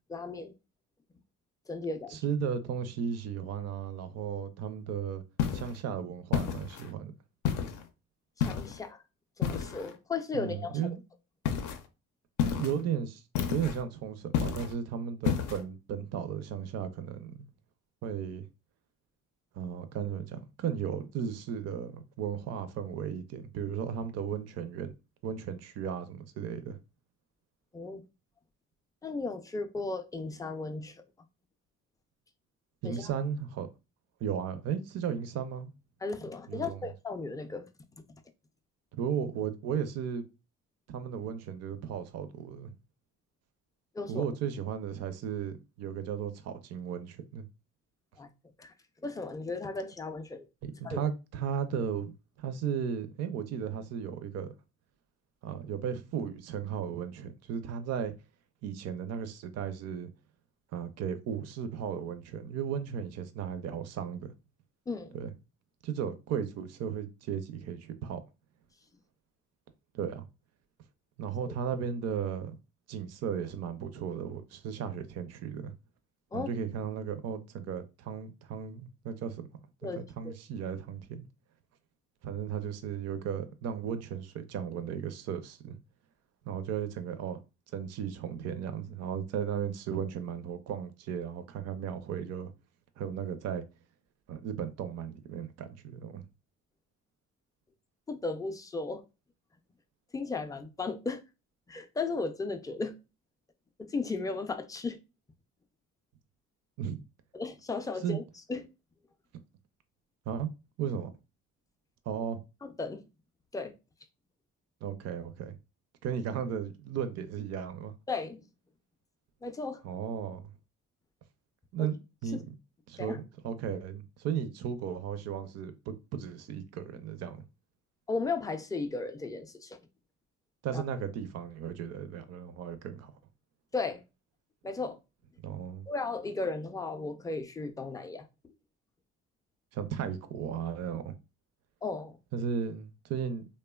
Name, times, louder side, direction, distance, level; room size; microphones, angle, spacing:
voice 1, 0.1-0.5 1.7-2.2 8.4-9.0 9.4-10.8 27.7-28.0 29.0-31.0 32.8-33.1 36.0-38.0 43.9-44.2 48.2-48.3 48.6-48.7 49.0-50.5 50.8-51.0 64.9-65.2 76.3-76.5 79.8-80.3 98.1-99.0 100.1-101.2 101.7-103.0 103.8-105.0 107.3-108.2 108.5-108.7 112.6-113.1 113.5-113.8 118.1-118.5 119.4-119.8 121.8-121.9 122.3-122.4 123.0-123.2 128.1-129.8 130.7-130.8 133.7-134.0 134.6-135.0 135.9-138.5 141.8-142.2, left 3 dB, 10° left, 0.3 m, -35 dB
voice 2, 2.1-5.2 5.5-7.1 10.3-11.0 12.6-17.5 18.0-18.5 19.5-24.9 25.2-26.8 32.8-33.7 34.2-35.7 36.5-36.8 39.0-40.2 40.9-42.7 44.1-47.4 50.6-54.5 55.4-58.1 58.6-60.1 60.7-64.3 65.1-65.3 65.8-68.2 69.9-70.2 71.2-72.6 72.9-75.7 76.3-79.5 79.8-81.3 82.2-85.8 86.4-87.4 87.7-92.5 93.0-93.6 94.3-96.2 106.8-107.0 108.0-108.2 110.3-110.5 110.8-111.1 112.1-112.4 114.8-115.6 116.0-117.9 119.8-120.4 121.7-122.0 122.2-122.5 122.9-123.2 123.4-127.4 130.6-133.1 135.4-135.8 139.7-141.2 142.3-143.4, right 8 dB, 60° right, 0.4 m, -35 dB
sound 1, 5.4-5.8 6.3-6.9 7.4-7.8 8.4-8.8 9.4-9.9 11.4-11.8 12.4-12.8 13.3-13.8 14.3-14.8 15.2-15.6, left 8 dB, 75° left, 0.5 m, -30 dB
3.0 x 2.1 x 2.2 m
cardioid pair, 90°, 30 cm